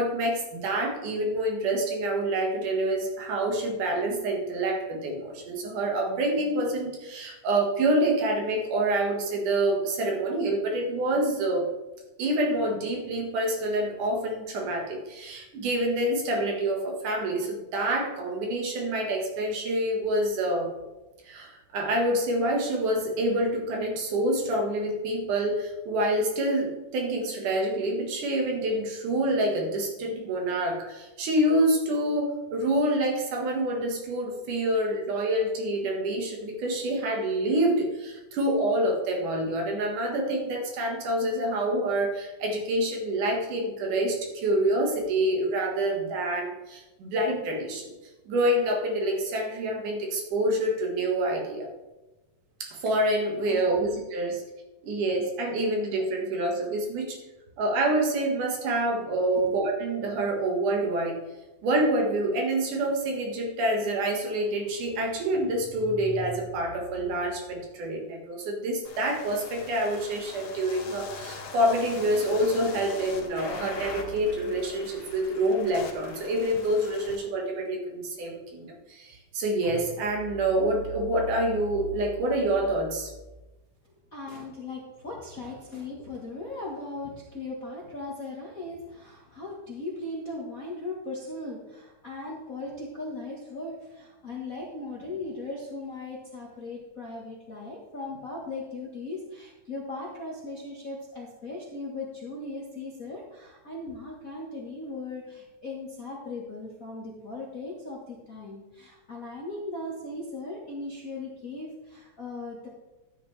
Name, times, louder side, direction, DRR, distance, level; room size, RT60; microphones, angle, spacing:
voice 1, 0.0-11.7 12.2-20.7 21.2-47.9 48.3-51.7 52.6-54.4 54.8-57.2 57.6-61.2 61.6-83.1, right 1 dB, 75° right, 1 dB, 3.1 m, -27 dB
sound 1, 68.8-77.2, left 5 dB, 80° left, 3.1 m, -42 dB
voice 2, 84.1-112.7, left 2 dB, 45° left, -3 dB, 1.1 m, -38 dB
12.5 x 9.1 x 3.3 m, 1.1 s
omnidirectional pair, 3.6 m